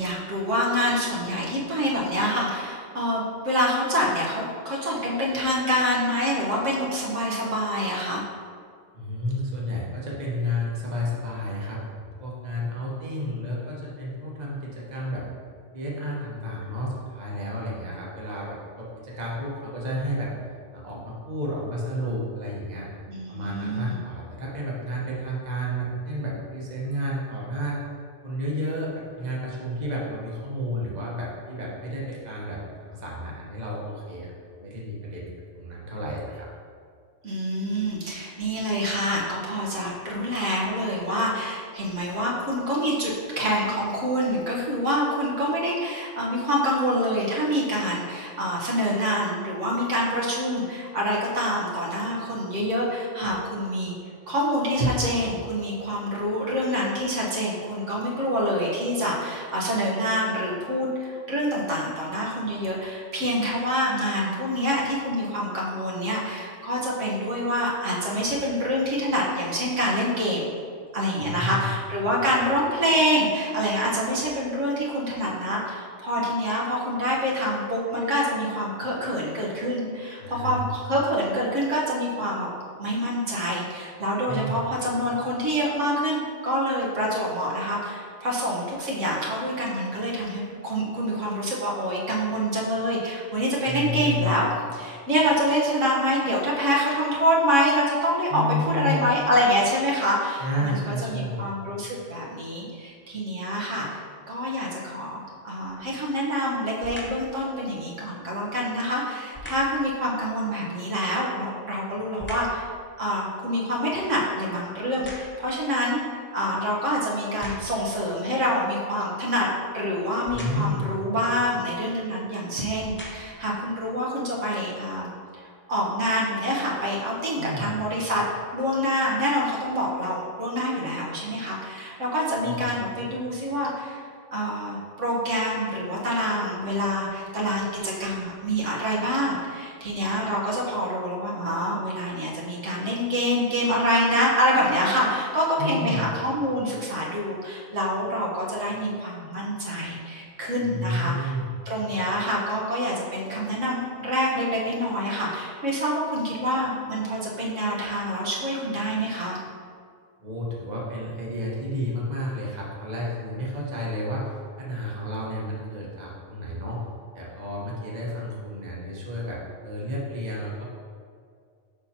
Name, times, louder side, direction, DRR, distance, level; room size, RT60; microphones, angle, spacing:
voice 1, 0.0-8.2 23.1-24.0 37.2-53.9 54.3-70.5 70.9-82.5 82.8-104.0 104.3-112.7 113.0-116.0 116.3-128.2 128.5-151.3 151.7-159.4, equal, 80° right, -4 dB, 1.5 m, -26 dB
voice 2, 8.9-15.2 15.7-20.3 20.7-22.9 23.3-27.8 28.2-36.5 71.2-71.7 72.4-72.5 80.2-80.6 84.3-84.5 93.7-94.5 98.3-99.1 100.4-101.5 120.3-120.9 127.4-127.7 132.4-132.6 145.6-146.1 150.6-151.5 160.2-164.3 164.6-166.8 167.1-170.6, left 1 dB, 40° right, -4 dB, 1.1 m, -31 dB
sound 1, 105.7-106.0 106.8-107.3 109.3-109.8 111.2-112.6 113.1-115.6 116.3-116.4 117.2-117.9 120.2-120.8 121.8-122.0 122.6-123.5 124.1-124.2, left 1 dB, 10° left, 0.6 m, -41 dB
6.8 x 5.6 x 2.8 m, 2.1 s
omnidirectional pair, 1.3 m